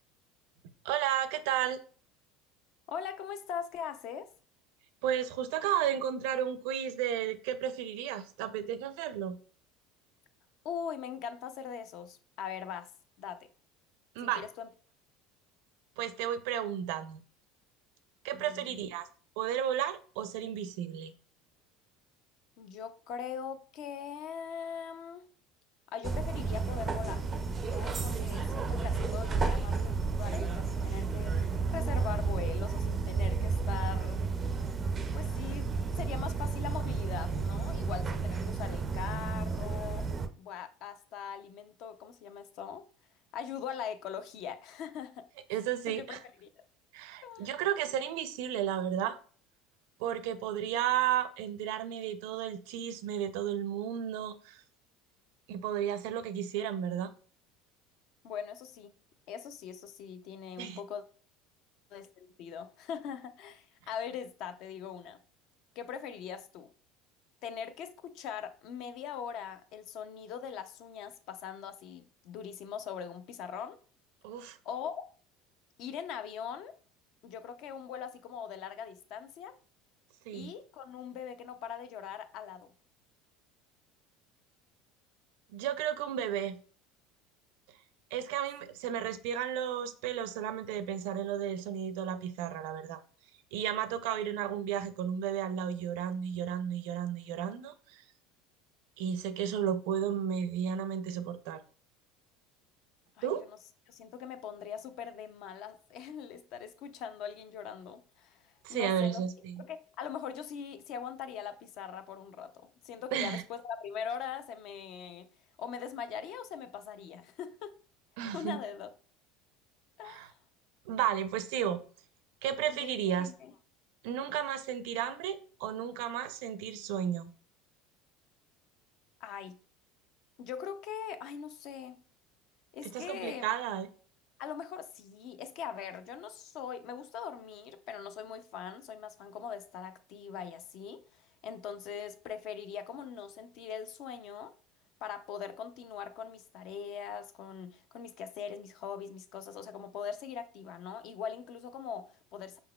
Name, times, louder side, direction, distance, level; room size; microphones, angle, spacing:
voice 1, 0.8-1.8 5.0-9.4 14.2-14.5 16.0-17.2 18.2-19.1 19.4-21.1 45.5-46.2 46.9-49.2 50.0-54.6 55.5-57.1 60.6-60.8 74.2-74.6 80.3-80.5 85.5-86.6 88.1-93.0 93.5-98.0 99.0-101.6 103.2-103.4 108.6-109.6 113.1-113.4 118.2-118.6 120.0-120.3 120.9-121.8 122.4-123.3 124.0-127.3 132.9-133.9, right 10 dB, 75° right, 0.5 m, -33 dB
voice 2, 2.9-4.3 10.6-12.9 13.2-13.5 14.2-14.7 18.3-18.8 22.6-25.3 25.9-27.3 27.6-34.2 35.1-40.1 40.4-42.9 43.3-45.2 45.5-45.6 45.9-46.5 47.2-47.5 58.2-58.9 59.3-61.0 61.9-65.2 65.8-66.7 67.4-73.8 74.6-75.0 75.8-76.7 77.2-79.6 80.3-82.7 94.1-94.2 103.2-103.6 103.9-109.2 109.6-112.5 112.8-115.3 115.6-117.7 118.3-118.9 120.0-120.4 122.8-123.5 129.2-129.6 130.4-132.0 132.7-133.4 134.4-144.5 145.0-152.6, left 8 dB, 50° left, 0.4 m, -41 dB
sound 1, 26.0-40.3, right 4 dB, 20° right, 0.4 m, -32 dB
5.5 x 3.8 x 2.3 m
cardioid pair, 160°, 0 cm